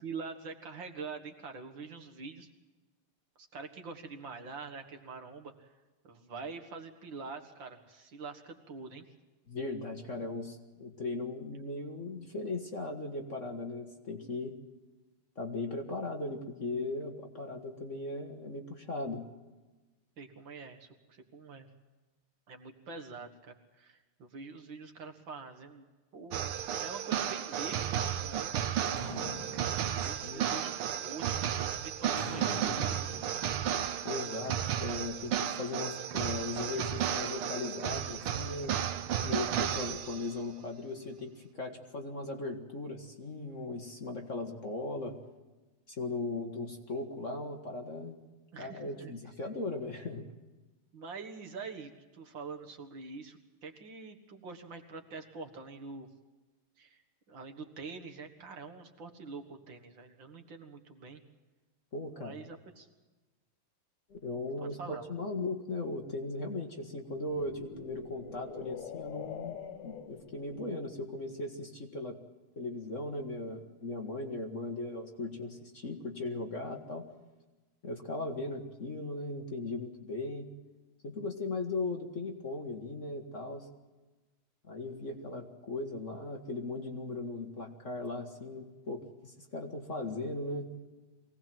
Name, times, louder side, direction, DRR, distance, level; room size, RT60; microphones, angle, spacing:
voice 1, 0.0-2.5 3.4-5.7 6.0-9.1 20.2-21.7 22.5-25.9 26.1-29.2 29.9-31.5 31.8-33.8 48.5-49.2 50.9-56.1 56.8-57.0 57.3-61.2 62.1-62.9 64.8-65.2, right 4 dB, 60° right, 4 dB, 2.3 m, -45 dB
voice 2, 9.5-14.6 15.4-19.2 30.2-30.7 34.0-38.8 39.2-45.2 45.9-48.2 48.6-50.2 61.9-62.4 64.2-69.6 69.8-72.2 72.6-77.0 77.8-80.5 81.0-83.7 84.6-90.7, left 2 dB, 40° left, 3 dB, 1.7 m, -38 dB
sound 1, 26.3-40.4, right 9 dB, 80° right, 1.8 m, -33 dB
sound 2, 28.9-30.5 30.8-31.3 32.1-35.2, right 2 dB, 45° right, 5.0 m, -43 dB
sound 3, 64.1-64.2 67.1-70.9, left 6 dB, 90° left, 2.7 m, -45 dB
23.5 x 17.5 x 7.6 m, 1.2 s
omnidirectional pair, 2.4 m